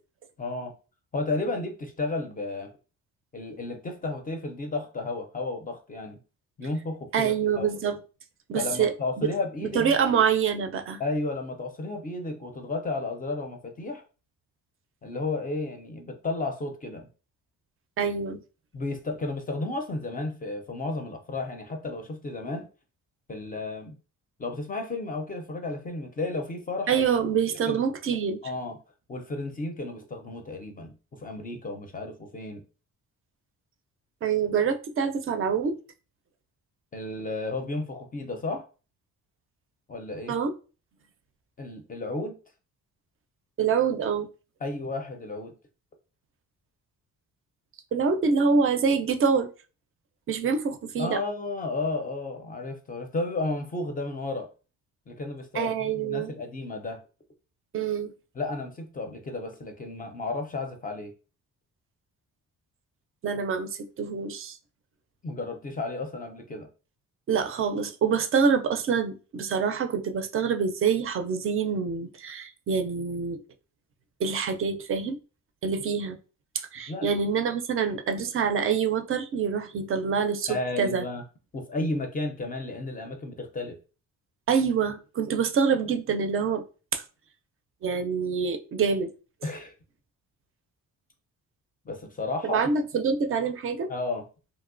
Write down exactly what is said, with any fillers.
اه، هو تقريبا دي بتشتغل ب ال- اللي بتفتح وتقفل دي ضغط هواء هواء وضغط يعني، بينفخوا كده في ايوه الهواء. بالظبط. بس فلما بت- بتعصريها بايدك، بطريقة معينة بقى. ايوه لما تعصريها بايدك وتضغطي على ازرار ومفاتيح، اللي هو ايه يعني بتطلع صوت كده. ايوه. بيست... كانوا بيستخدموها اصلا زمان في في معظم الافراح يعني. حتى لو شفت زمان في ال... لو بتسمعي فيلم او كده، اتفرج على فيلم، تلاقي لو في فرح او ايوه في... بيستخدموه كتير. اه، والفرنسيين كانوا بيستخدموه تقريبا، وفي امريكا ومش عارف وفين. ايوه، جربت تعزف على العود؟ ال... هو بينفخوا فيه ده صح ولا ايه؟ اه. ال... العود. العود اه. اي واحد العود؟ العود اللي هو زي الجيتار، مش بينفخوا فيه لا. اه اه اه، عرفت عرفت، هو بيبقى منفوخ ده من ورا، اللي كانوا بيستخدموه الناس ايوه. القديمة ده. امم. لا انا مسكته قبل كده بس، لكن ما ما اعرفش اعزف عليه. لا انا ما مسكتهوش. ما جربتيش عليه اصلا قبل كده؟ لا خالص، وبستغرب اصلا بصراحة، كنت بستغرب ازاي حافظين يعني الحاجات، فاهم اللي فيها. لا. يعني ان انا مثلا ادوس على اي وتر يروح يطلع لي الصوت كذا. ايوه، وفي اي مكان كمان لان الاماكن بتختلف. ايوه كنت بستغرب جدا اللي هو يعني جامد. بس بصراحة تبقى عندك فضول تتعلم حاجة؟ اه،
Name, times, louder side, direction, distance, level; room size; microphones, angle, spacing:
voice 1, 0.4-0.7 1.1-2.7 3.3-6.2 6.6-7.7 8.5-10.2 11.0-14.0 15.0-17.1 18.7-22.7 23.3-23.9 24.4-27.0 27.7-27.8 28.4-28.8 29.1-32.6 36.9-38.7 39.9-40.3 41.6-42.3 44.6-45.5 51.0-54.5 55.1-57.0 58.3-61.1 65.2-66.7 76.9-77.1 80.5-81.2 81.5-83.8 89.4-89.7 91.9-92.7 93.9-94.2, left 2 dB, 25° left, 0.4 m, -33 dB
voice 2, 7.1-8.0 8.5-8.9 9.2-9.3 9.7-11.0 18.0-18.4 26.9-28.4 34.2-35.8 40.3-40.5 43.6-44.3 47.9-49.5 50.3-51.2 55.5-56.3 57.7-58.1 63.2-64.6 67.3-73.4 74.2-75.2 75.6-76.2 76.7-81.0 84.5-86.6 86.9-87.0 87.8-89.1 92.4-93.9, right 6 dB, 40° right, 0.4 m, -26 dB
2.9 x 2.7 x 2.5 m
cardioid pair, 120°, 34 cm